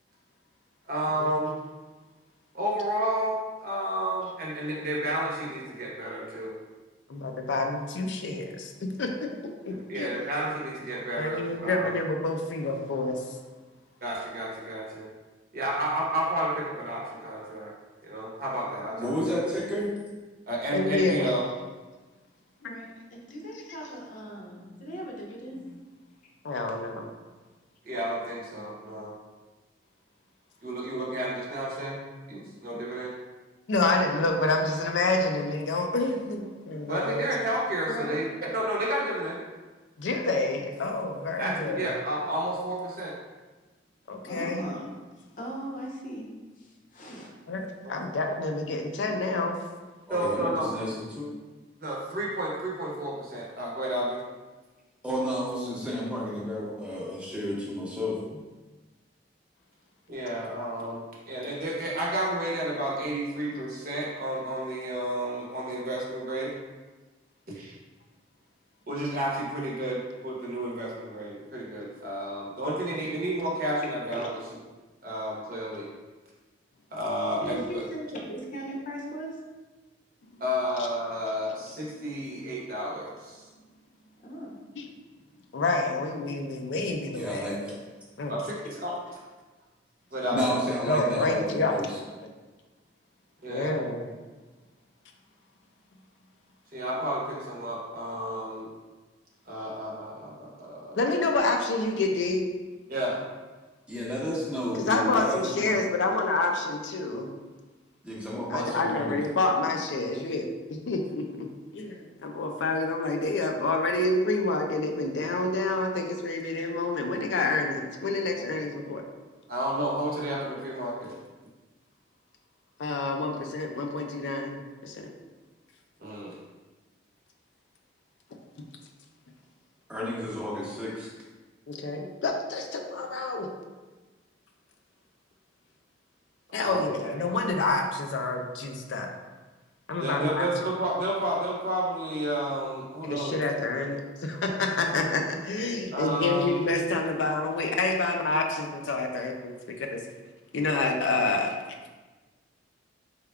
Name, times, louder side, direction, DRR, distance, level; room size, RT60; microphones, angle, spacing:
voice 1, 0.9-1.5 2.5-6.5 9.7-11.9 14.0-15.1 15.5-17.7 18.0-19.1 20.5-21.4 24.7-24.9 27.8-29.1 30.6-32.0 32.3-33.1 36.9-39.4 41.4-43.1 50.1-50.7 51.8-54.2 60.1-61.0 61.3-66.5 67.5-67.7 68.9-74.4 75.0-75.9 76.9-77.8 80.4-83.4 88.3-88.9 90.1-90.5 93.4-93.7 96.7-98.7 99.5-101.0 102.9-103.2 119.5-121.1 126.0-126.3 136.6-136.8 140.0-143.4 145.9-146.5, right 1 dB, 55° right, -4 dB, 0.9 m, -31 dB
voice 2, 7.1-9.3 9.7-10.1 11.2-13.4 20.7-21.3 26.4-27.1 33.7-37.3 40.0-41.9 44.1-44.7 47.5-49.5 84.8-84.9 85.5-87.5 88.2-88.3 90.9-91.8 93.5-94.1 101.0-102.4 104.9-107.3 108.5-111.5 111.7-119.0 122.8-125.1 131.7-133.5 136.5-139.1 139.9-140.5 143.0-149.5 149.8-150.0 150.5-151.5, left 3 dB, 85° left, 3 dB, 0.5 m, -28 dB
voice 3, 19.0-19.9 50.1-51.3 55.0-58.4 87.1-87.8 90.3-92.0 103.9-105.8 108.0-109.3 129.9-131.1, equal, 5° right, -5 dB, 0.8 m, -31 dB
voice 4, 22.6-25.7 32.3-32.5 37.8-38.2 44.2-44.8 45.4-46.3 46.6-47.3 74.1-74.3 77.4-79.4 84.2-84.6, equal, 45° left, -1 dB, 0.7 m, -38 dB
4.4 x 3.5 x 2.3 m, 1.2 s
head